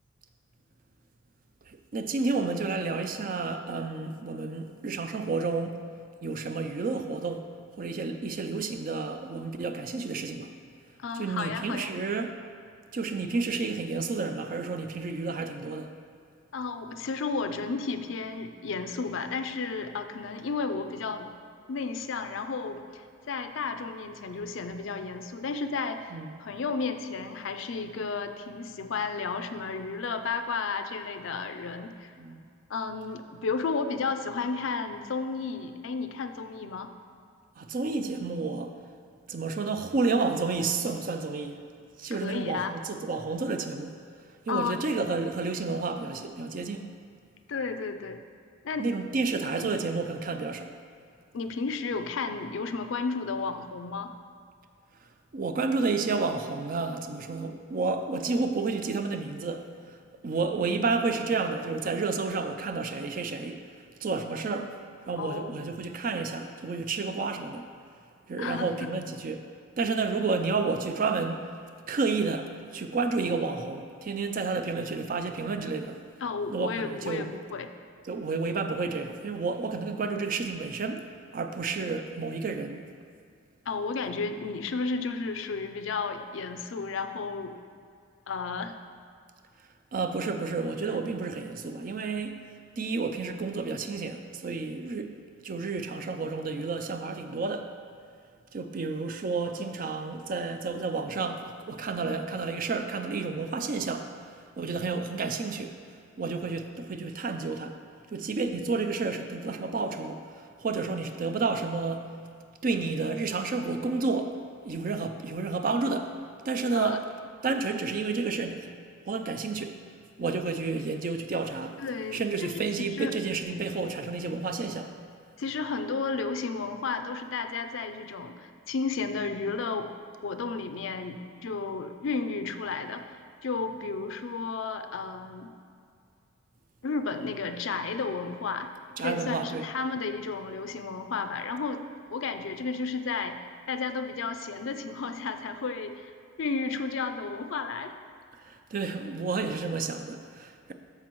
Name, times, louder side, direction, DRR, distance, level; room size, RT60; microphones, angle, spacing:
voice 1, 1.7-5.8 6.2-7.5 7.8-10.5 11.1-12.4 12.9-15.9 26.1-26.3 32.2-32.4 37.6-38.7 39.3-41.6 42.0-43.9 44.5-46.8 48.8-50.7 55.3-59.7 60.2-63.6 64.0-64.8 65.0-67.6 68.3-69.4 69.8-71.5 71.9-76.0 76.5-77.3 78.1-81.1 81.3-82.8 89.9-92.4 92.8-95.2 95.4-97.7 98.5-104.1 104.6-105.7 106.2-107.8 108.1-110.2 110.6-112.1 112.6-114.4 114.6-116.1 116.4-117.0 117.4-118.7 119.0-119.7 120.2-121.8 122.1-124.9 139.0-139.7 148.4-150.7, right 4 dB, 45° right, 7 dB, 0.4 m, -30 dB
voice 2, 11.0-11.9 16.5-21.3 21.7-32.1 32.7-36.9 42.1-42.7 44.5-44.9 47.5-48.2 48.6-48.9 49.4-49.8 51.3-54.1 65.2-65.5 68.4-68.9 76.2-77.7 83.7-87.5 88.3-88.8 116.7-117.0 121.8-123.1 125.4-129.9 130.2-133.1 133.4-135.5 136.8-138.7 139.0-141.8 142.1-143.4 143.7-146.1 146.4-147.9, left 4 dB, 75° left, 8 dB, 0.4 m, -33 dB
13.0 x 4.5 x 3.0 m, 2.3 s
head